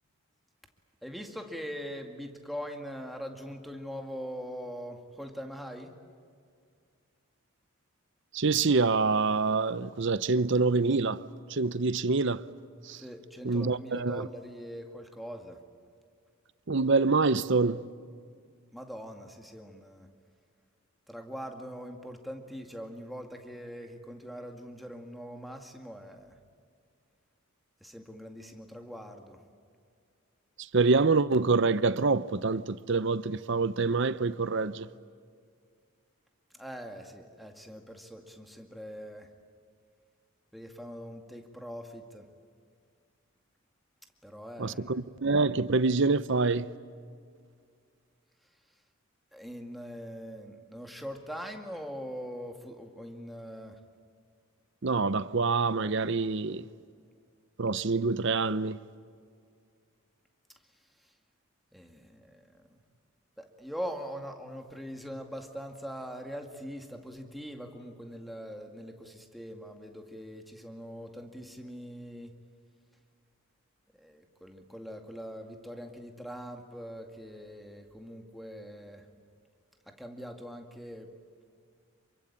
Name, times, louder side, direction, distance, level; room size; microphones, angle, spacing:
voice 1, 1.0-5.9 12.9-15.6 18.7-20.1 21.1-26.4 27.8-29.4 36.5-39.3 40.5-42.3 44.2-45.0 49.3-53.8 61.7-62.7 63.4-72.3 74.0-79.1 79.9-81.1, equal, ahead, 2.1 m, -42 dB
voice 2, 8.3-11.2 11.5-12.4 13.4-14.2 16.7-17.8 30.7-34.8 44.6-46.7 54.8-56.6 57.6-58.8, right 3 dB, 55° right, 0.7 m, -26 dB
28.0 x 24.0 x 8.8 m
head